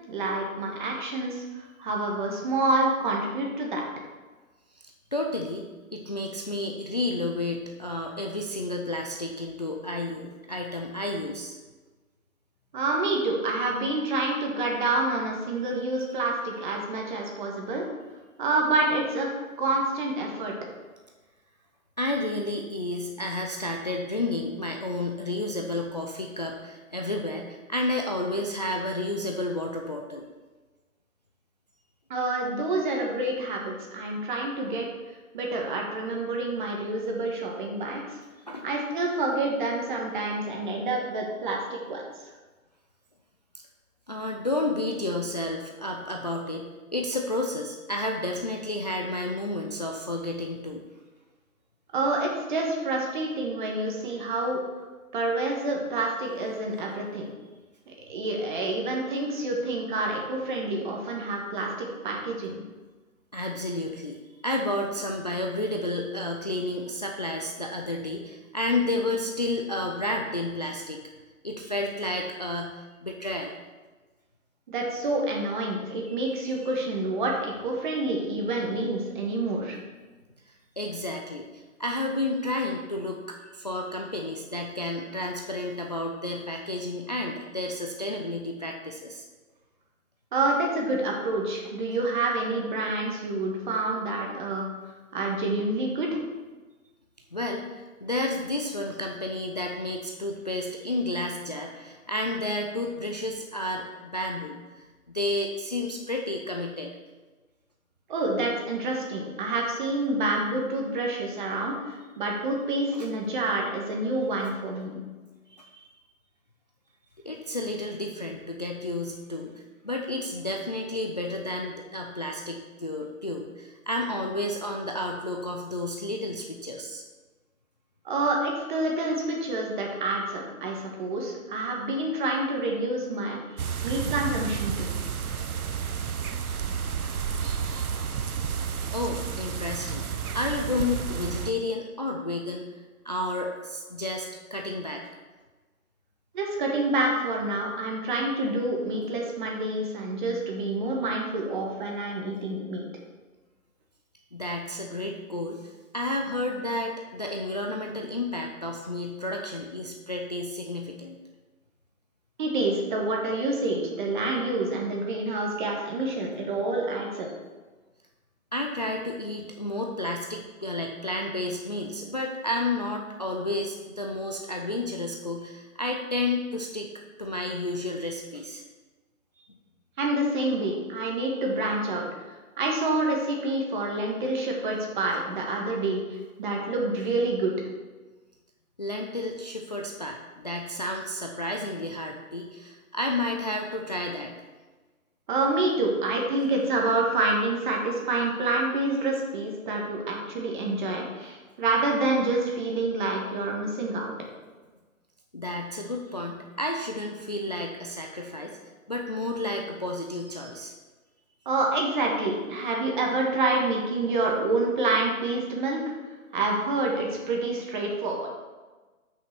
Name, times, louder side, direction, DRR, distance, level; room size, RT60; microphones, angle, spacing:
voice 1, 0.1-3.8 12.7-17.8 18.4-19.3 19.6-20.6 32.1-34.9 35.3-38.0 38.6-42.0 51.9-54.6 55.1-57.3 57.9-62.6 74.7-79.8 90.3-94.7 95.1-96.2 108.1-115.0 128.0-133.4 133.8-134.9 146.3-152.9 162.4-167.3 180.0-182.0 182.6-187.5 195.3-204.1 211.4-215.8 216.3-218.3, right 2 dB, 35° right, 0 dB, 1.5 m, -28 dB
voice 2, 4.8-11.6 22.0-30.3 38.5-38.6 44.1-50.8 63.3-64.2 64.4-71.0 71.4-73.6 76.1-76.2 80.8-89.3 97.3-106.9 112.9-113.1 115.5-115.9 117.2-127.0 138.9-142.7 143.0-145.0 154.3-161.2 168.5-176.9 177.2-178.6 179.4-179.5 188.8-194.3 205.3-208.6 208.9-210.7, left 2 dB, 30° left, 0 dB, 0.4 m, -31 dB
sound 1, 133.6-141.5, right 7 dB, 90° right, 0.7 m, -31 dB
6.0 x 5.5 x 5.8 m, 1.3 s
hypercardioid pair, 155°, 42 cm